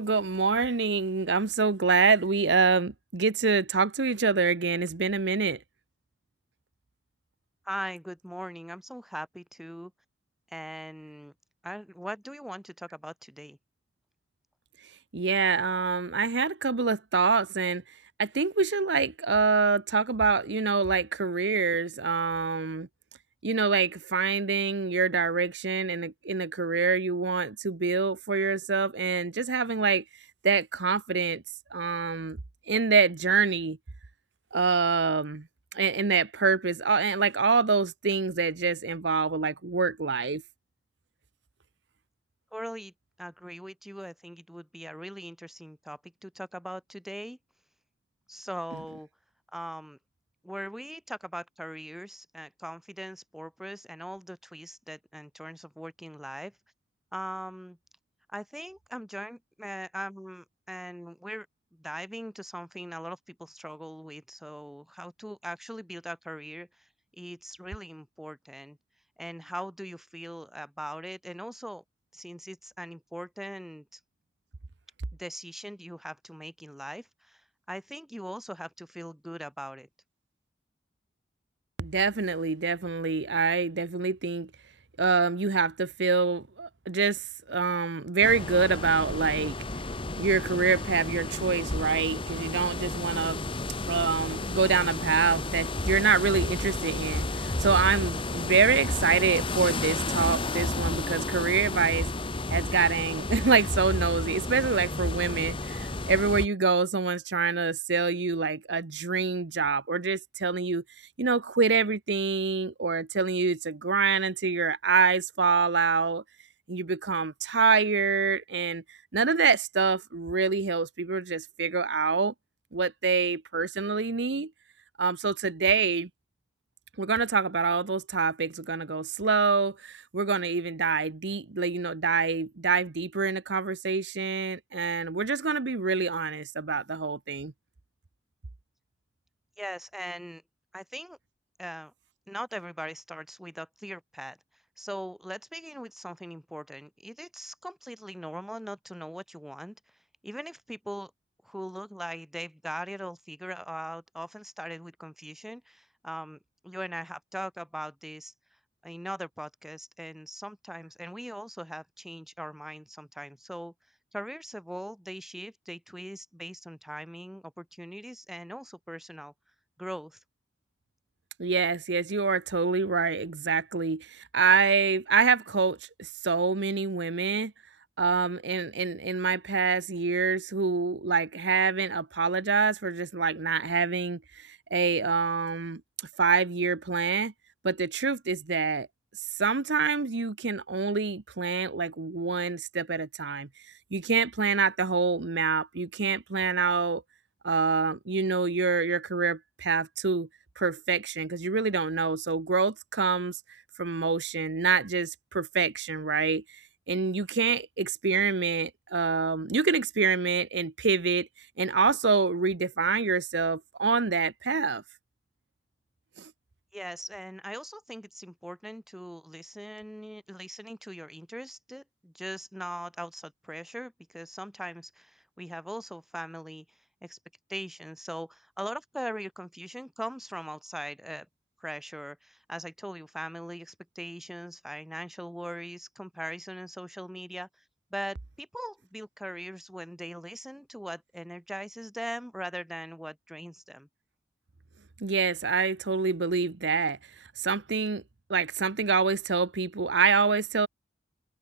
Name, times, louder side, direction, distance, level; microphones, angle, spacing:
voice 1, 0.0-5.6 15.1-17.8 18.2-22.9 23.4-30.0 30.4-31.4 31.7-32.4 32.7-33.8 34.5-35.4 35.7-40.4 81.8-84.5 85.0-89.6 90.2-93.4 93.9-102.1 102.5-110.8 111.2-116.2 116.7-118.8 119.1-122.3 122.7-124.5 125.0-126.1 127.0-137.5 171.4-177.5 178.0-184.2 184.5-185.8 186.2-187.3 187.6-188.9 189.4-193.5 193.9-197.0 197.4-200.3 200.6-203.4 203.8-206.4 206.9-211.3 211.6-214.8 216.2-216.3 245.0-247.0 247.4-248.0 248.3-250.7, right 5 dB, 75° right, 0.9 m, -26 dB
voice 2, 7.7-9.9 10.5-11.3 11.6-13.6 42.5-42.9 43.2-47.4 48.3-49.1 49.5-50.0 50.4-56.5 57.1-57.8 58.3-61.5 61.7-66.7 67.2-68.8 69.2-71.8 72.1-74.0 75.2-77.4 77.7-79.9 139.6-140.4 140.7-141.2 141.6-141.9 142.3-144.4 144.8-149.8 150.2-151.1 151.4-156.4 156.6-158.3 158.8-163.7 164.1-169.3 169.8-170.2 216.7-226.7 227.0-227.2 227.5-231.3 231.6-237.5 237.9-243.9, equal, ahead, 2.1 m, -40 dB
sound 1, 88.2-106.5, left 2 dB, 30° left, 1.6 m, -32 dB
head